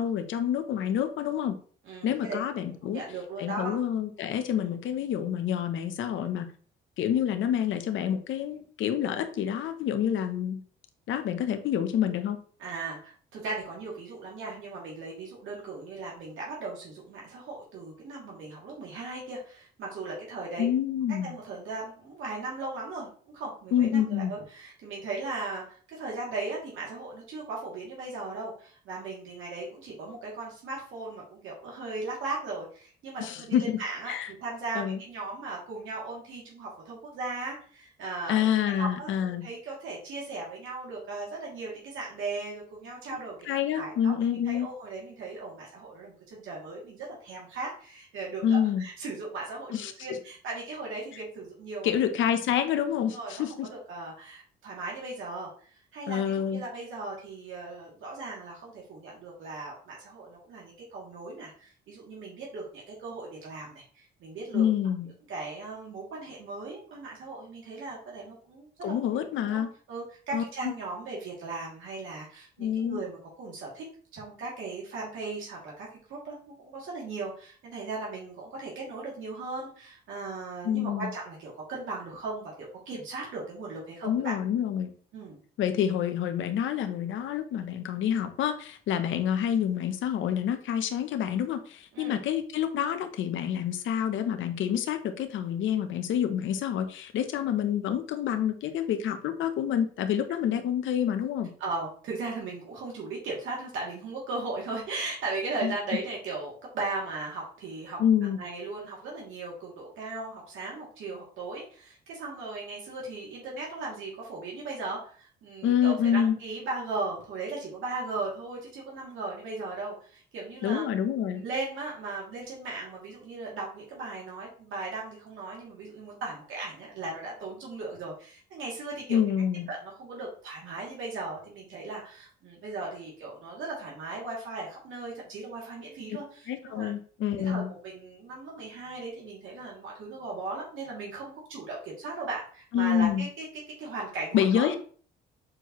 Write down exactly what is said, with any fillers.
rồi trong nước, ngoài nước có, đúng hông? Nếu Ừm, mà cái có bạn thử nhận được luôn bạn thử, đó. ơ, kể cho mình một cái ví dụ mà nhờ mạng xã hội mà, kiểu như là, nó mang lại cho bạn một cái, kiểu, lợi ích gì đó, ví dụ như là đó, bạn có thể ví dụ cho mình được hông? À, thực ra thì có nhiều ví dụ lắm nha, nhưng mà mình lấy ví dụ đơn cử như là mình đã bắt đầu sử dụng mạng xã hội từ cái năm mà mình học lớp mười hai kia. Mặc dù là cái thời đấy cách đây Ừm. một thời gian cũng vài năm lâu lắm rồi, cũng không, mười Ừm, mấy năm ừm, rồi bạn ơi. ừm. Thì mình thấy là cái thời gian đấy á thì mạng xã hội nó chưa quá phổ biến như bây giờ đâu, và mình thì ngày đấy cũng chỉ có một cái con smartphone mà cũng, kiểu, cũng hơi lag lag rồi. Nhưng mà khi mà đi lên mạng á, thì tham gia mấy Ừ. cái nhóm mà cùng nhau ôn thi Trung học phổ thông quốc gia á, ờ, ở trường đại học À, á, thì mình à. thấy có thể chia sẻ với nhau được, ờ, rất là nhiều những cái dạng đề, rồi cùng nhau trao đổi cái Hay á, giải ừm, đó, thì ừm, mình thấy, ừm. ô, hồi đấy mình thấy, ồ, mạng xã hội nó là một cái chân trời mới, mình rất là thèm khát, ờ, được, ờ, Ừm. sử dụng mạng xã hội thường xuyên. Tại vì cái hồi đấy thì việc sử dụng nhiều Kiểu, được khai sáng á, đúng hông? đúng rồi, nó không có được, ờ, thoải mái như bây giờ. Hay là ví dụ như Ờ. là bây giờ thì, ờ, rõ ràng là không thể phủ nhận được là mạng xã hội nó cũng là những cái cầu nối mà. Ví dụ như mình biết được những cái cơ hội việc làm này, mình biết lược được Ừm. những cái, ơ, mối quan hệ mới qua mạng xã hội, mình thấy là cái đấy nó cũng rất là Cũng hữu ích đúng thôi. mà. Ừ, các Ờ. cái trang nhóm về việc làm hay là những cái Ừm. người mà có cùng sở thích trong các cái fanpage hoặc là các cái group á, nó cũng có rất là nhiều, nên thành ra là mình cũng có thể kết nối được nhiều hơn. Ờ, nhưng mà quan Ừm. trọng là, kiểu, có cân bằng được không và, kiểu, có kiểm soát được cái nguồn lực hay không Đúng ấy bạn. rồi, đúng rồi. Ừm. Vậy thì hồi hồi bạn nói là hồi đó lúc mà bạn còn đi học á, là bạn, ờ, hay dùng mạng xã hội là nó khai sáng cho bạn, đúng hông? Nhưng mà Ừm. cái cái lúc đó đó thì bạn làm sao để mà bạn kiểm soát được cái thời gian mà bạn sử dụng mạng xã hội để cho mà mình vẫn cân bằng được với cái việc học lúc đó của mình? Tại vì lúc đó mình đang ôn thi mà, đúng hông? Ờ, thực ra là mình cũng không chủ đích kiểm soát đâu, tại mình không có cơ hội thôi. Tại vì cái thời gian đấy thì, kiểu, cấp ba mà, học thì học hàng Ừm. ngày luôn, học rất là nhiều, cường độ cao, học sáng, học chiều, học tối. Cái xong rồi ngày xưa thì internet nó làm gì có phổ biến như bây giờ, ừm, Ừm, kiểu, phải đăng ừm. ký ba G, hồi đấy là chỉ có ba G thôi chứ chưa có năm G như bây giờ đâu. Kiểu như Đúng là, rồi, đúng rồi. lên á, mà lên trên mạng mà ví dụ như là đọc những cái bài nói bài đăng thì không nói, nhưng mà ví dụ như muốn tải một cái ảnh á là nó đã tốn dung lượng rồi. Thế ngày xưa thì, kiểu, cái cách tiếp Ừm. cận nó không có được thoải mái như bây giờ, thì mình thấy là, ừm, bây giờ thì, kiểu, nó rất là thoải mái, wifi ở khắp nơi, thậm chí là wifi miễn phí luôn. Nhưng mà thôi. cái thời Ừm. của mình năm lớp mười hai đấy thì mình thấy là mọi thứ nó gò bó lắm, nên là mình không có chủ động kiểm soát đâu bạn, mà là cái Ừm. cái cái cái cái hoàn cảnh của Bị nó. giới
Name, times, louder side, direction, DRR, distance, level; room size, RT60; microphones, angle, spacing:
voice 1, 0.0-1.6 2.0-3.0 3.4-6.5 7.0-10.6 11.1-12.4 20.6-21.3 23.7-24.3 33.2-33.8 34.1-34.3 34.8-35.0 38.3-39.5 43.5-44.7 48.4-48.8 49.7-49.9 51.8-53.7 56.1-56.6 64.5-65.1 68.8-69.7 70.3-70.7 72.6-73.0 80.6-81.1 84.0-84.9 85.6-101.5 105.6-105.7 108.0-108.4 115.6-116.3 120.6-121.4 129.1-129.7 136.5-137.7 142.7-143.3 144.3-144.8, left 9 dB, 75° left, 8 dB, 0.8 m, -27 dB
voice 2, 1.8-2.4 2.8-3.8 4.5-4.7 12.6-20.7 21.2-34.1 34.4-43.4 43.7-44.1 44.4-51.9 53.1-64.7 65.3-68.9 69.3-69.6 69.9-73.9 74.1-84.3 85.1-85.4 91.9-92.2 101.6-108.0 108.4-120.9 121.3-129.2 129.7-136.9 137.4-144.7, right 3 dB, 85° right, -4 dB, 2.6 m, -37 dB
7.5 x 4.6 x 3.0 m, 0.43 s
cardioid pair, 90°, 20 cm